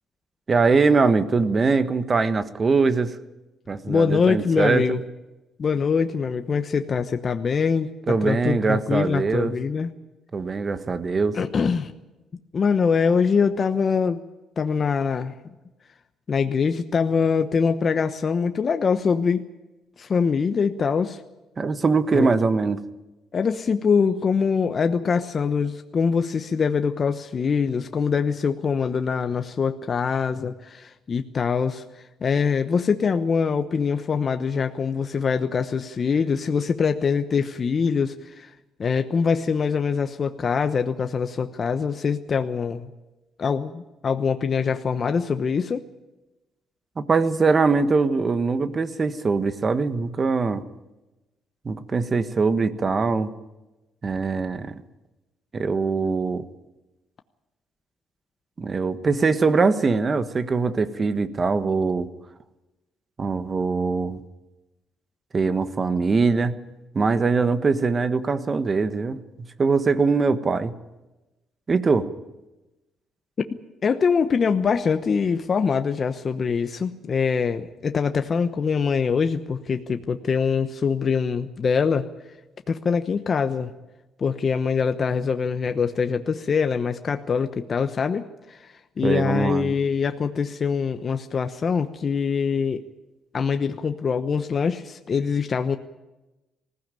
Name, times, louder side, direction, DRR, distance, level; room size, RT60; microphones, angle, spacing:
voice 1, 0.5-3.2 3.7-5.0 8.1-9.5 10.3-11.4 21.6-22.8 47.0-50.6 51.6-53.3 54.0-54.8 55.5-56.5 58.6-62.1 63.2-64.2 65.3-66.6 66.9-69.2 69.6-70.7 71.7-72.1 89.0-89.7, right 4 dB, 35° right, 11 dB, 1.4 m, -22 dB
voice 2, 3.9-5.0 5.6-9.9 11.3-11.9 12.5-14.2 14.6-15.3 16.3-19.5 20.0-21.2 22.1-22.3 23.3-31.8 32.2-38.5 38.8-42.9 43.4-45.8 73.8-82.1 82.7-83.7 84.2-88.2 88.5-88.7 89.0-92.8 93.3-95.8, left 5 dB, 45° left, 8 dB, 1.0 m, -23 dB
20.0 x 15.5 x 9.1 m, 1.1 s
supercardioid pair, 75°, 0 cm